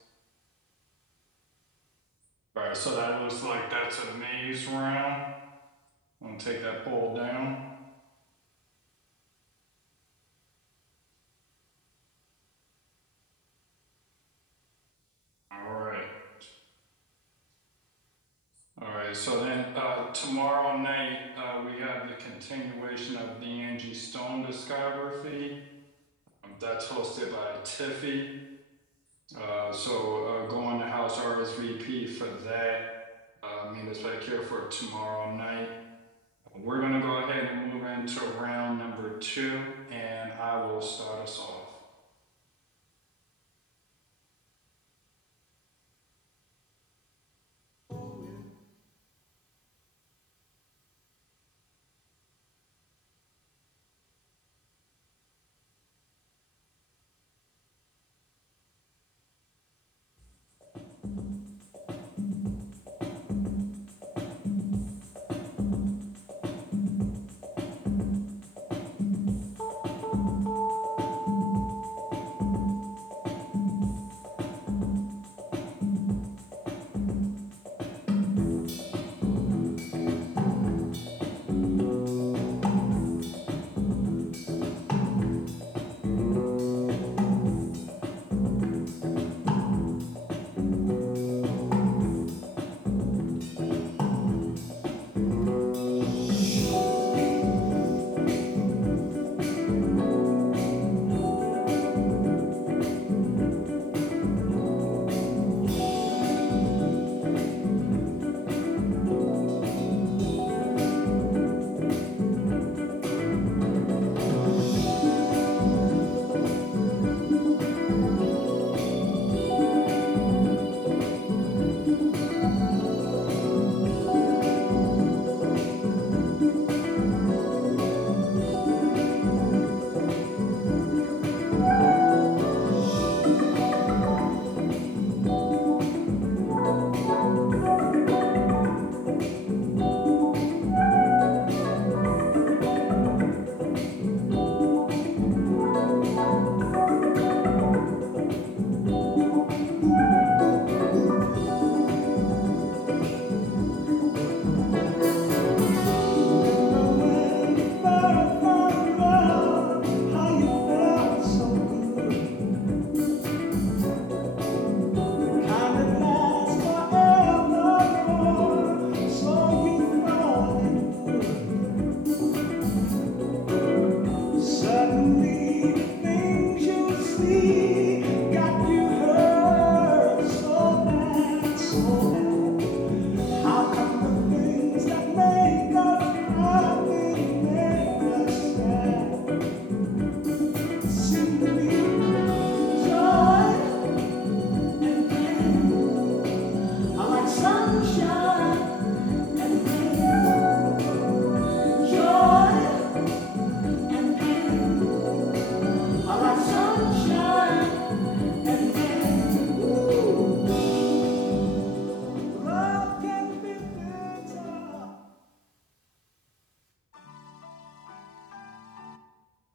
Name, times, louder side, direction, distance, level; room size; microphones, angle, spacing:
voice 1, 2.5-5.2 6.2-7.5 15.5-16.1 16.4-16.5 18.8-25.5 26.4-28.3 29.3-32.8 33.4-35.7 36.5-41.8, right 2 dB, 80° right, 0.8 m, -32 dB
voice 2, 47.9-48.4 61.0-61.4 61.9-62.6 63.0-63.8 64.2-64.9 65.3-66.0 66.4-67.2 67.6-68.3 68.7-77.4 77.8-214.9, left 1 dB, 10° left, 0.6 m, -25 dB
voice 3, 216.9-219.0, left 5 dB, 60° left, 0.4 m, -47 dB
5.3 x 3.9 x 4.7 m
head